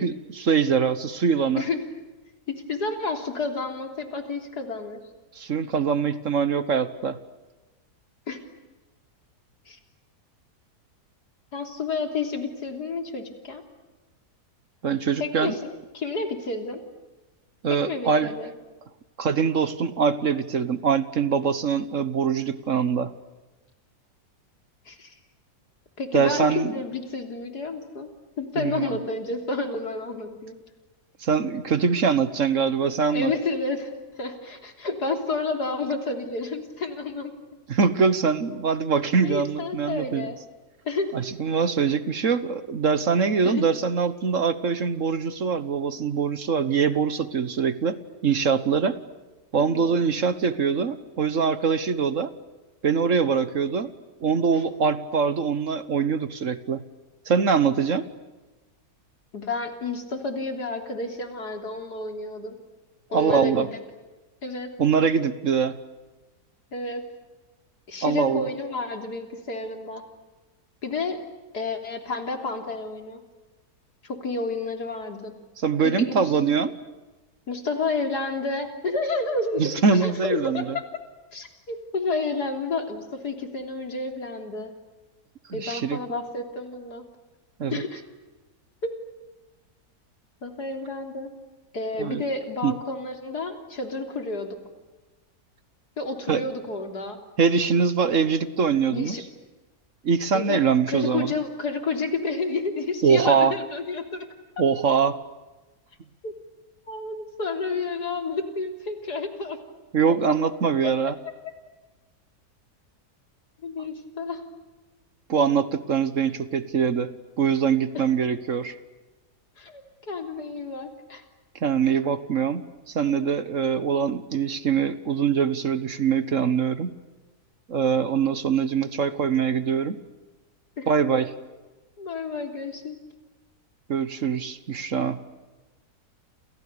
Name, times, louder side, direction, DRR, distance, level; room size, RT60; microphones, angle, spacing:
voice 1, 0.0-1.6 5.3-7.2 14.8-15.5 17.6-18.3 19.2-23.1 26.1-26.7 28.6-29.0 31.2-33.3 37.7-40.3 41.1-49.0 49.5-52.3 52.8-53.9 54.2-56.8 57.3-58.1 63.1-63.7 64.8-65.8 68.0-68.5 75.6-76.7 79.6-80.8 85.5-86.0 87.6-87.7 92.0-92.2 92.6-92.7 96.3-96.4 97.4-99.2 100.0-101.3 103.0-103.5 104.6-105.2 109.9-111.2 115.3-117.1 117.4-118.8 121.6-126.9 127.7-130.0 130.9-131.3 133.9-135.2, right 6 dB, 55° right, 14 dB, 1.5 m, -23 dB
voice 2, 2.5-5.0 8.3-8.4 9.7-9.8 11.5-13.6 15.2-16.8 17.9-18.5 24.9-25.1 26.0-28.1 28.4-30.6 33.1-33.9 34.2-37.3 39.2-40.4 40.8-41.1 43.4-43.6 49.5-50.0 59.3-62.6 63.1-63.8 64.4-64.7 66.7-67.0 67.9-70.0 70.8-71.2 71.5-73.2 74.0-75.3 75.8-76.3 77.5-80.6 81.3-84.7 85.5-87.0 87.7-88.0 88.8-88.9 90.4-91.3 91.7-94.6 96.0-97.2 98.9-99.2 100.3-100.6 100.9-104.2 106.2-106.3 106.9-109.6 111.0-111.1 113.6-114.4 117.9-118.0 119.6-119.8 120.1-121.2 130.8-130.9 132.0-133.0, left 3 dB, 75° left, 5 dB, 4.0 m, -30 dB
29.5 x 29.0 x 6.9 m, 1.2 s
omnidirectional pair, 1.7 m